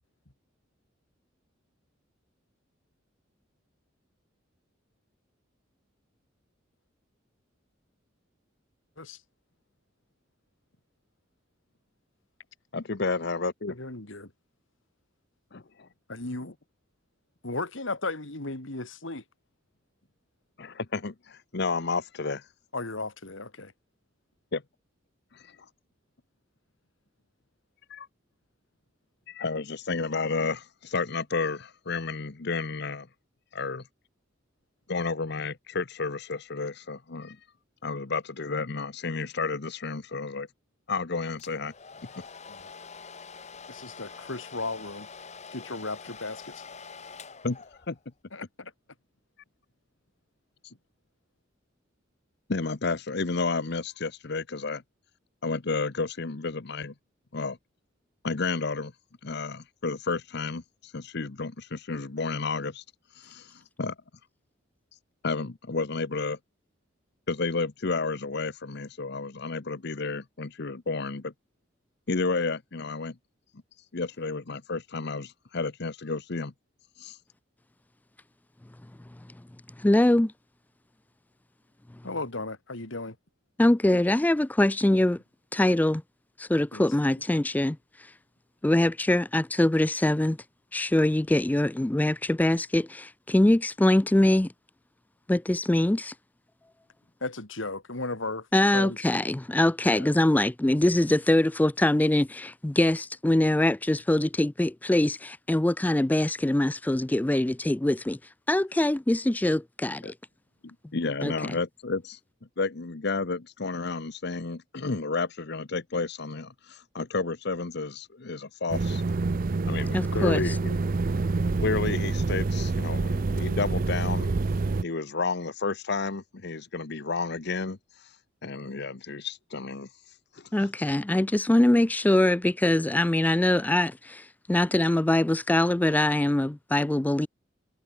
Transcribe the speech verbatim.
Yes, Not too bad. How about I'm you? doing good. Are you working? I thought you may be asleep. No, I'm off today. Oh, you're off today. Okay. Yep. I was just thinking about uh starting up a room and doing uh or going over my church service yesterday. So uh, I was about to do that, and I seen you started this room, so I was like, I'll go in and say hi. This is the Chris Raw room. Get your rapture baskets. Yeah, my pastor. Even though I missed yesterday because I I went to go see him visit my well my granddaughter uh for the first time since she's since she was born in August. Uh, I haven't I wasn't able to. Because they live two hours away from me, so I was unable to be there when she was born. But either way, I, you know, I went. Yesterday was my first time I was had a chance to go see him. Hello. Hello, Donna. How you doing? I'm good. I have a question. Your title sort of caught Yes. my attention. Rapture, October the seventh. Sure, you get your rapture basket. Can you explain to me what this means? That's a joke. And one of our friends. Okay, okay, because I'm like, this is the third or fourth time they didn't guess when their rapture is supposed to take pa- place, and what kind of basket am I supposed to get ready to take with me? Okay, it's a joke. Got it. Yeah, no, Okay. that's it's that guy that's going around saying the rapture is going to take place on the October seventh is is a false. I mean, Of clearly, course. clearly he states, you know, he doubled down. He was wrong the first time. He's going to be wrong again. And yeah, just, I mean, Okay, I just want to make sure because I mean I know I, not that I'm a Bible scholar, but I am a Bible believer.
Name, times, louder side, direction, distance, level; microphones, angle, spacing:
voice 1, 12.7-13.8 15.5-15.9 16.4-16.5 20.6-22.4 24.5-24.6 25.4-25.6 27.9-28.1 29.3-33.1 33.5-33.8 34.9-37.4 37.8-40.5 40.9-41.7 42.1-42.2 47.4-47.6 47.9-48.0 52.5-54.8 55.4-56.9 57.3-57.6 58.2-58.9 59.2-62.8 63.2-63.9 65.2-66.4 67.3-71.3 72.1-73.2 73.9-76.5 77.0-77.2 110.6-112.2 112.6-119.0 119.7-120.7 121.6-124.3 124.8-127.8 128.4-129.9 130.3-130.7, left 4 dB, 55° left, 1.0 m, -31 dB
voice 2, 13.7-14.3 16.1-16.5 17.4-19.2 22.7-23.7 42.5-42.7 43.7-45.1 45.5-46.6 48.3-48.7 82.0-83.2 83.9-84.0 86.7-86.8 97.2-98.5 98.7-99.0 99.9-100.1 110.0-110.1, left 2 dB, 70° left, 3.0 m, -35 dB
Domestic sounds home sounds, 41.4-48.1, left 5 dB, 35° left, 1.4 m, -45 dB
voice 3, 79.8-80.3 83.6-85.2 85.5-86.0 86.4-87.8 88.6-90.4 90.7-94.5 95.3-96.1 98.5-108.2 108.5-110.1 111.2-111.3 119.6-120.6 130.5-137.3, left 1 dB, 10° left, 0.3 m, -23 dB
sound 1, 118.7-124.8, right 3 dB, 45° right, 0.5 m, -27 dB
head